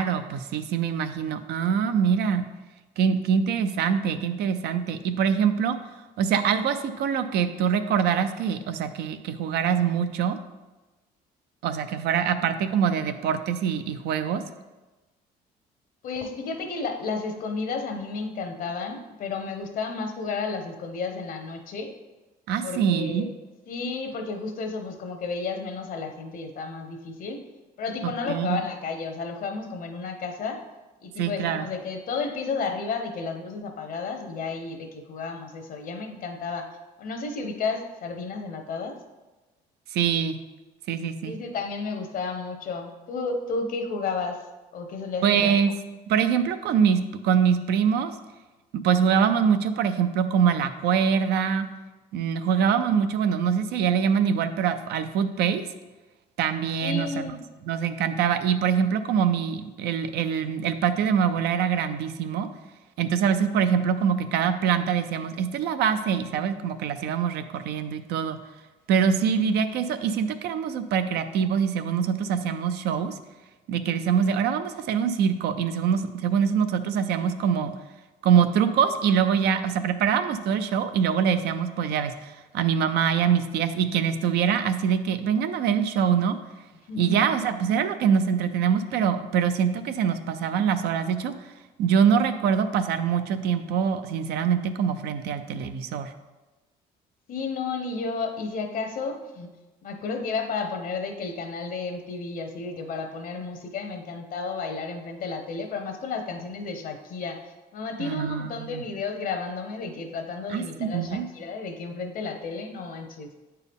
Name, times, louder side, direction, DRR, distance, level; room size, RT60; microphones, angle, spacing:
voice 1, 0.0-2.4 3.0-5.8 6.2-10.4 11.6-14.4 22.5-23.3 28.3-28.6 31.2-31.7 39.9-40.4 40.9-41.3 45.2-45.7 46.1-48.1 48.7-51.7 52.1-55.6 56.4-57.4 57.7-62.5 63.0-68.4 68.9-73.2 73.7-77.7 78.2-86.4 87.0-91.3 91.8-96.1 108.0-108.8 110.5-111.2, right 7 dB, 75° right, 9 dB, 0.5 m, -24 dB
voice 2, 16.0-21.9 22.6-23.3 23.7-27.4 27.8-30.6 31.0-36.7 37.0-38.9 41.2-44.4 44.7-45.6 56.8-57.4 86.9-87.3 97.3-99.5 99.8-113.3, left 4 dB, 55° left, 5 dB, 0.9 m, -32 dB
8.1 x 4.6 x 3.5 m, 1.2 s
cardioid pair, 110°, 17 cm